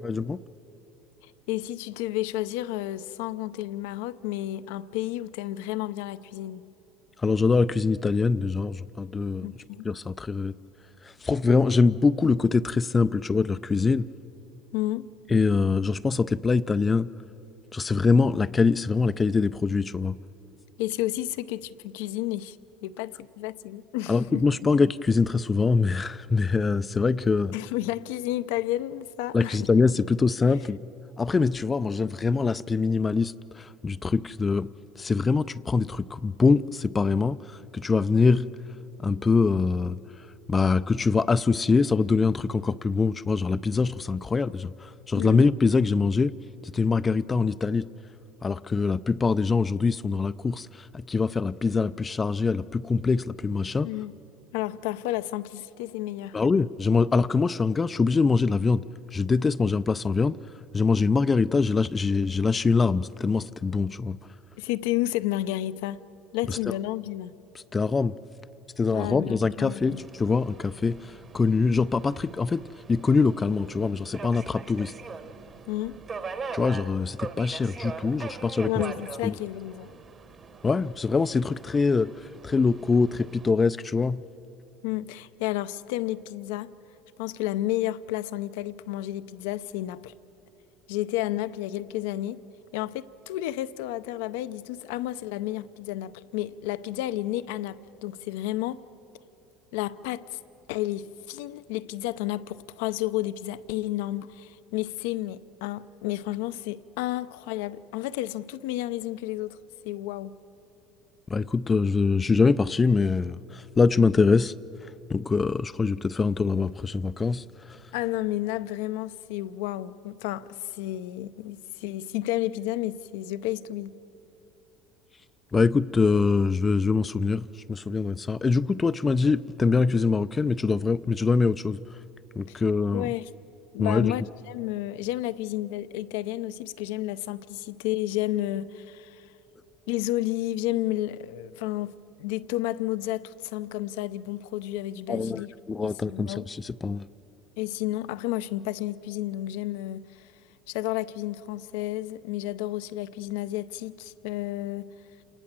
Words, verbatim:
Ouais, du coup. Et si tu devais choisir, euh, sans compter le Maroc, mais un pays où t'aimes vraiment bien la cuisine? Alors j'adore la cuisine italienne déjà, je, pas de, je peux dire ça très... Je trouve que vraiment, j'aime beaucoup le côté très simple, tu vois, de leur cuisine. Mhm. Et euh, genre je pense entre les plats italiens, genre c'est vraiment la quali- c'est vraiment la qualité des produits, tu vois. Et c'est aussi ce que tu peux cuisiner. Les pâtes, c'est plus facile. Alors écoute, moi je suis pas un gars qui cuisine très souvent, mais, mais euh, c'est vrai que Mais la cuisine italienne, ça. la cuisine italienne c'est plutôt simple. Après, mais tu vois, moi j'aime vraiment l'aspect minimaliste du truc de... C'est vraiment, tu prends des trucs bons séparément, que tu vas venir un peu... euh, bah, que tu vas associer, ça va te donner un truc encore plus bon, tu vois. Genre la pizza, je trouve ça incroyable déjà. Genre la meilleure pizza que j'ai mangée, c'était une margarita en Italie. Alors que la plupart des gens aujourd'hui, ils sont dans la course à qui va faire la pizza la plus chargée, la plus complexe, la plus machin. Mhm. Alors que parfois, la simplicité, c'est meilleur. Ah oui, j'ai mangé- alors que moi je suis un gars, je suis obligé de manger de la viande. Je déteste manger un plat sans viande. J'ai mangé une margarita, j'ai lâché, j'ai j'ai lâché une larme, tellement c'était bon, tu vois. C'était où cette margarita? Là, tu me C'était donnes envie, là. c'était à Rome. C'était dans la Ah Rome, oui, dans un tu m'as café, dit. tu, tu vois, un café connu. Genre pas, pas très... En fait, il est connu localement, tu vois, mais genre c'est pas un attrape-touriste. Mhm. Tu vois, genre euh, c'était pas cher du tout. Genre je suis parti avec Non, mon mais frère. c'est Parce que... ça qui est bon. Ouais, c'est vraiment ces trucs très, euh, très locaux, très pittoresques, tu vois. Mhm. Et alors, si t'aimes les pizzas, je pense que la meilleure place en Italie pour manger des pizzas, c'est Naples. J'étais à Naples il y a quelques années. Et en fait, tous les restaurateurs là-bas, ils disent tous, ah moi, c'est la meilleure pizza de Naples. Mais la pizza, elle est née à Naples. Donc c'est vraiment la pâte, elle est fine. Les pizzas, t'en as pour trois euros, des pizzas énormes. Mais c'est, mais, un, mais franchement, c'est incroyable. En fait, elles sont toutes meilleures les unes que les autres. C'est waouh. Bah écoute, euh, je, je suis jamais parti, mais euh, là tu m'intéresses. Donc euh, je crois que je vais peut-être faire un tour là-bas prochaines vacances. Ah non, mais Naples, vraiment, c'est waouh. Enfin, c'est, c'est, si t'aimes les pizzas, mais c'est the place to be. Bah écoute, euh, je vais, je vais m'en souvenir, je me souviendrai de ça. Et du coup, toi, tu m'as dit, t'aimes bien la cuisine marocaine, mais tu dois vraiment, mais tu dois aimer autre chose. Donc, euh, Ouais, ouais, bah du moi coup. j'aime euh, j'aime la cuisine ita- italienne aussi parce que j'aime la simplicité, j'aime euh, les olives, j'aime l- enfin des tomates mozza toutes simples comme ça, des bons produits avec du Ah ouais, basilic. du Et burrata comme ça sinon, aussi, c'est pas mal. et sinon, après moi je suis une passionnée de cuisine donc j'aime euh, j'adore la cuisine française, mais j'adore aussi la cuisine asiatique. euh,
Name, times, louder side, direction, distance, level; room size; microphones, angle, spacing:
voice 1, 0.0-0.4 7.2-9.5 9.8-10.5 11.2-14.1 15.3-17.1 17.7-20.2 24.1-27.6 29.3-30.8 31.2-34.7 35.0-38.5 39.0-40.0 40.5-46.3 46.6-47.9 48.4-53.9 56.3-58.8 59.1-60.4 60.7-64.2 66.5-66.6 67.7-68.1 68.8-71.0 71.3-72.6 72.9-74.9 76.5-78.7 79.2-79.4 80.6-82.1 82.4-84.2 111.3-114.5 115.1-117.4 125.5-131.8 132.4-133.1 133.8-134.1 145.1-145.4 145.7-147.0, left 4 dB, 25° left, 0.4 m, -24 dB
voice 2, 1.2-6.7 9.4-9.9 14.7-15.1 20.8-22.6 22.8-24.4 27.5-29.6 45.1-45.4 53.8-54.1 54.5-56.4 64.6-66.0 66.3-67.3 68.9-70.0 75.7-76.0 78.6-80.0 84.8-86.7 87.2-90.1 90.9-92.4 92.7-98.8 99.7-100.4 100.7-109.6 109.8-110.4 117.9-123.9 132.5-132.6 132.9-133.3 133.7-139.3 139.9-145.5 145.8-146.4 147.6-150.3 150.7-154.9, left 15 dB, 80° left, 0.6 m, -31 dB
Subway metro underground, 69.9-83.5, right 4 dB, 35° right, 1.5 m, -42 dB
28.0 x 19.0 x 7.5 m
supercardioid pair, 95°, 0 cm